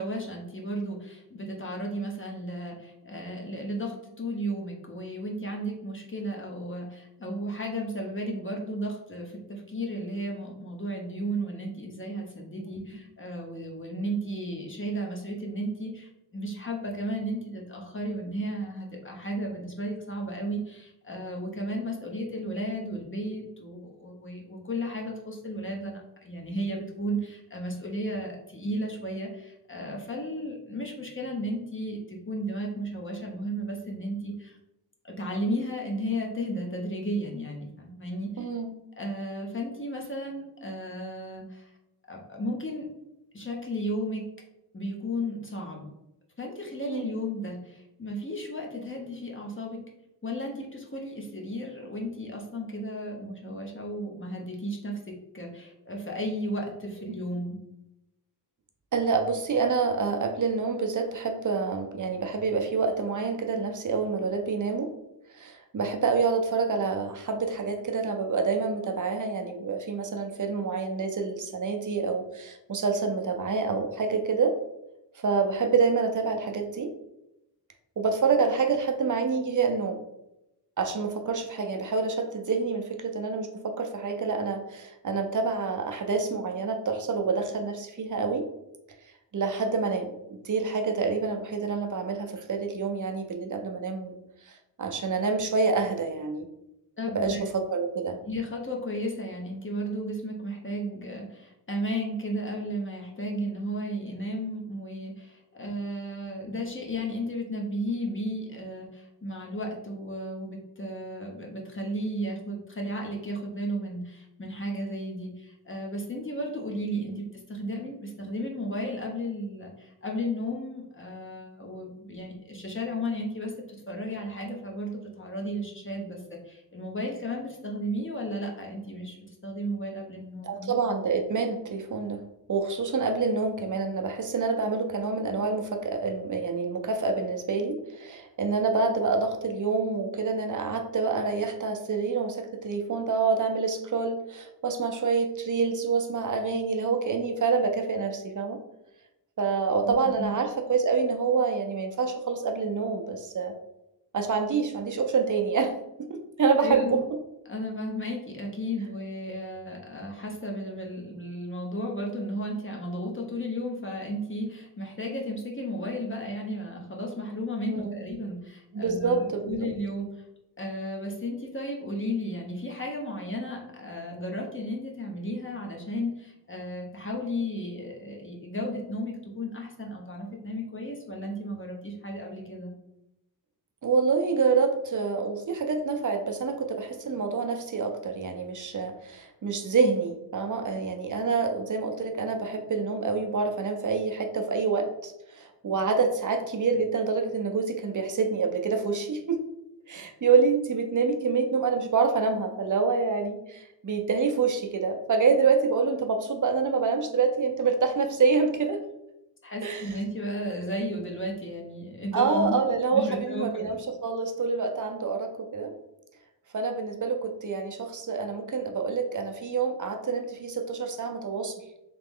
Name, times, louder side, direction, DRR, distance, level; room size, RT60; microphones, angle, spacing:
voice 1, 0.0-34.6 35.0-38.5 39.0-41.7 42.1-42.9 43.3-44.2 44.7-45.9 46.4-49.8 50.2-57.6 97.0-97.4 98.2-129.2 129.4-130.7 149.8-150.3 156.6-157.0 157.5-170.1 170.6-182.7 209.4-212.6 212.9-213.7, equal, 30° left, 0 dB, 0.8 m, -34 dB
voice 2, 38.4-38.7 46.9-47.1 58.9-64.9 65.3-74.6 75.2-76.9 78.0-80.0 80.8-88.5 89.3-94.2 94.5-96.5 97.1-98.2 117.1-117.2 130.4-132.2 132.5-148.6 149.4-153.5 154.1-155.7 156.1-157.0 167.7-168.0 168.7-169.7 183.8-199.4 199.9-208.8 209.6-209.9 212.1-215.7 216.5-221.5, right 5 dB, 50° right, 5 dB, 0.6 m, -27 dB
3.3 x 3.0 x 3.6 m, 0.88 s
wide cardioid pair, 110°, 39 cm